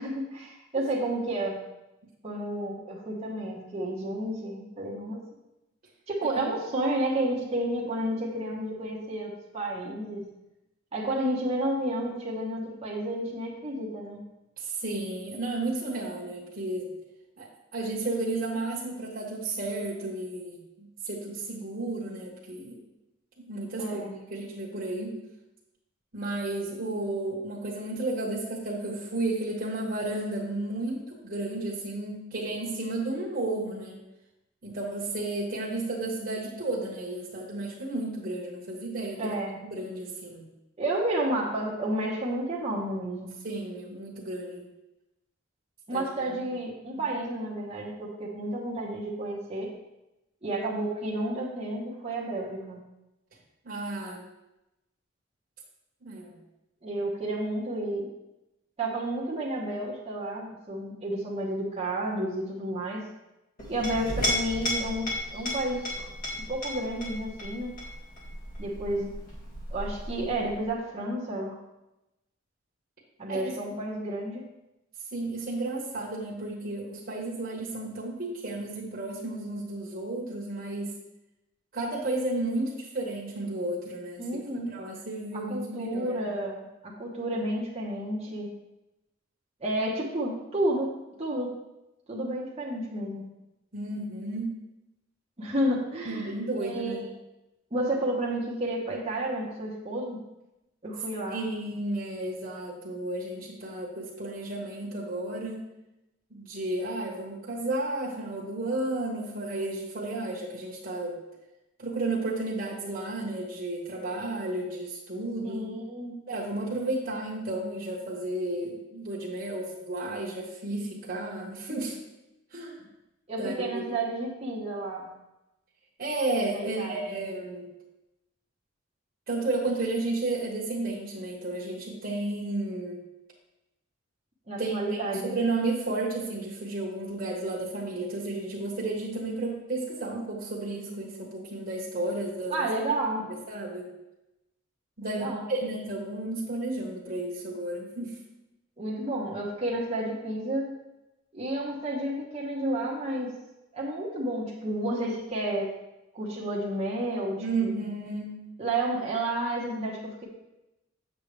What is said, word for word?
Eu sei como que é. Quando eu fui também, eu fiquei, gente, falei, nossa. Tipo, é um sonho, né, que a gente tem de quando a gente é criança de conhecer outros países. Aí quando a gente vê no avião, chegando em outro país, a gente nem acredita, né? Sim, não, é muito surreal, né? Porque a, a gente se organiza ao máximo para estar tudo certo e ser tudo seguro, né? Porque muitas coisas É. que a gente vê por aí. Mas o- uma coisa muito legal desse castelo que eu fui é que ele tem uma varanda muito grande, assim, que ele é em cima de um morro, né? Então você tem a vista da cidade toda, né? E a cidade do México é muito grande, eu não fazia ideia que era É. tão grande assim. Eu vi o mapa, o México é muito enorme mesmo. Sim, é muito grande. Uma Cidade. cidade, um país, né, na verdade, que eu fiquei com muita vontade de conhecer e acabou que não deu tempo, foi a Bélgica. Ah, é. Eu queria muito ir. Tava falando muito bem da Bélgica lá, são, eles são mais educados e tudo mais. E a Bélgica também é um, é um país um pouco grande, assim, né? Depois, eu acho que, é, depois da França, a É, Bélgica é um isso, país grande. sim, isso é engraçado, né? Porque os países lá eles são tão pequenos e próximos uns dos outros, mas cada país é muito diferente um do outro, né? Você foi Uhum. pra lá, você A viu isso melhor. cultura, a cultura é bem diferente. É tipo, tudo, tudo, tudo bem diferente mesmo. Uhum. É bem doido, E né? você falou pra mim que queria ir pra Itália, né, com seu esposo. Eu fui lá. Sim, é exato. A gente tá com esse planejamento agora de, ah, vamos casar, final do ano. Aí a gente falei, ah, já que a gente tá procurando oportunidades lá, né, de trabalho, de estudo, Sim. ah, vamos aproveitar então e já fazer lua de mel lá e já fui ficar. Eu fiquei na Daí. cidade de Pisa lá, na É, Itália. é, tanto eu quanto ele, a gente é descendente, né? Então a gente tem. Tem, tem um Nacionalidade. sobrenome forte, assim, de fugir alguns lugares lá da família. Então, assim, a gente gostaria de ir também para pesquisar um pouco sobre isso, conhecer um pouquinho da história das Ah, nossas legal. famílias, sabe? Daí vamos Legal. ver, né? Estamos nos planejando para isso agora. Muito bom. Eu fiquei na cidade de Pisa e é uma cidade pequena de lá, mas é muito bom. Tipo, você se quer curtir lua de mel, tipo, Uhum. lá é, uma- é lá essa cidade que eu fiquei.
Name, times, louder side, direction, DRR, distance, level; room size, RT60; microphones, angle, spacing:
voice 1, 0.0-1.6 2.2-5.2 6.1-10.3 10.9-14.2 23.8-24.2 39.2-39.6 40.8-43.3 45.9-49.7 50.4-52.8 56.8-58.1 58.8-63.0 63.7-65.9 66.5-67.7 68.6-69.1 69.7-71.5 73.2-74.4 84.2-84.7 85.3-88.5 89.6-91.6 92.1-93.3 95.4-96.3 96.6-97.0 97.7-100.2 100.8-101.4 115.4-116.2 123.3-125.1 126.5-127.1 134.5-135.4 142.5-143.3 145.0-145.5 148.8-150.7 151.3-153.3 153.7-155.7 156.1-157.7 158.6-160.2, right 1 dB, 30° right, -4 dB, 1.1 m, -31 dB
voice 2, 14.6-16.9 17.4-22.8 23.4-24.0 24.3-25.2 26.1-33.9 34.6-39.4 39.7-40.5 43.4-44.7 45.9-46.4 47.0-47.1 53.6-54.2 56.0-56.4 73.3-73.4 75.1-80.9 81.7-84.4 84.7-86.3 93.7-94.5 96.0-97.0 101.3-105.6 106.3-111.2 111.8-115.6 116.3-121.9 122.5-122.8 123.4-123.9 126.0-127.7 129.3-133.0 134.6-142.7 143.5-143.9 145.0-148.2 157.4-158.4, right 2 dB, 45° right, -4 dB, 1.3 m, -32 dB
Chink clink, 63.6-70.7, left 1 dB, 45° left, 2.1 m, -34 dB
8.0 x 6.6 x 3.3 m, 0.94 s
head